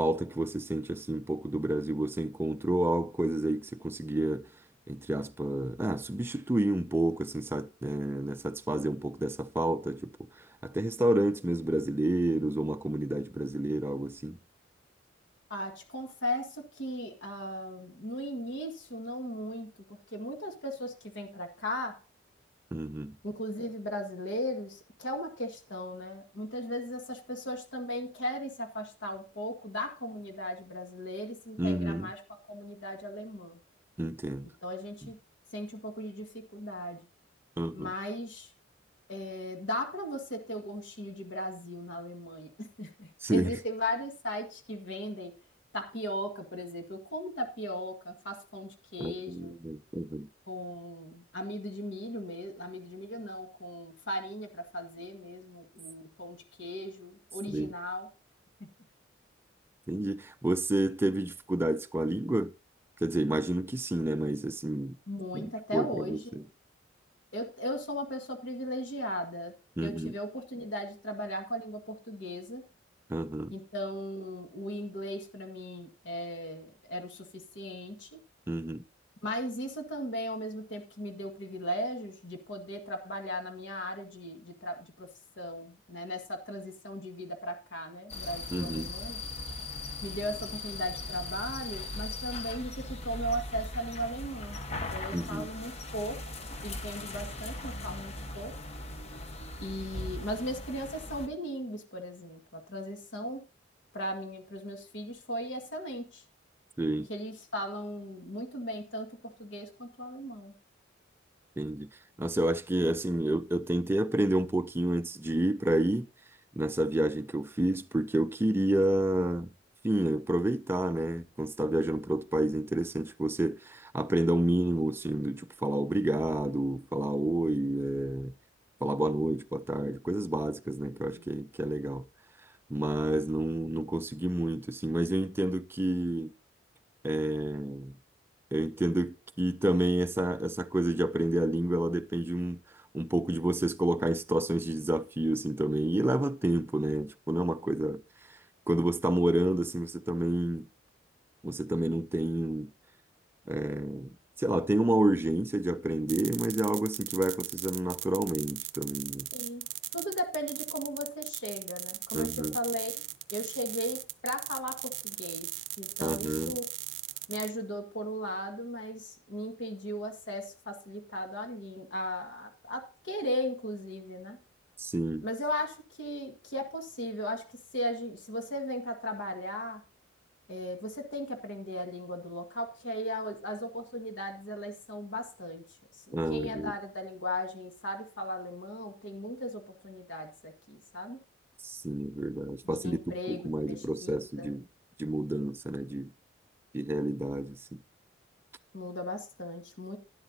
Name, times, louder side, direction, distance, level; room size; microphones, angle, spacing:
voice 1, 0.0-4.5 4.9-10.1 10.6-14.4 22.7-23.1 31.6-32.1 34.0-34.5 37.6-37.9 43.2-43.5 49.0-50.3 57.5-57.7 59.9-62.5 63.0-65.0 65.3-66.4 69.8-70.1 73.1-73.5 78.5-78.8 88.5-88.9 95.1-95.5 106.8-107.1 111.6-111.9 112.2-116.1 116.6-119.5 119.8-128.3 128.8-132.0 132.7-136.3 137.0-137.9 138.5-142.6 142.9-148.0 148.3-148.4 148.7-150.7 151.4-152.7 153.5-154.1 154.4-159.3 162.1-162.6 166.0-166.6 174.8-175.3 186.1-186.7 191.6-193.0 193.3-194.6 195.0-196.1 196.7-197.6, right 1 dB, 10° right, 0.4 m, -29 dB
voice 2, 15.5-22.0 23.2-32.2 32.5-33.6 34.6-35.2 35.5-37.0 37.7-38.5 39.1-45.3 45.7-49.5 50.5-58.1 58.6-58.7 65.1-66.4 67.3-69.6 69.8-72.7 73.5-78.2 79.2-89.2 90.0-96.2 96.6-98.5 99.6-103.4 103.9-106.2 107.1-110.5 131.0-131.2 159.3-159.7 159.9-162.9 163.3-165.5 165.8-166.6 167.3-174.4 175.2-177.5 177.7-179.8 180.5-185.6 186.1-191.2 192.6-194.5 198.7-200.0, equal, 70° left, 1.8 m, -37 dB
sound 1, 88.1-101.3, left 2 dB, 35° left, 1.1 m, -39 dB
sound 2, 156.1-167.5, right 17 dB, 80° right, 0.5 m, -38 dB
12.0 x 10.5 x 2.7 m
head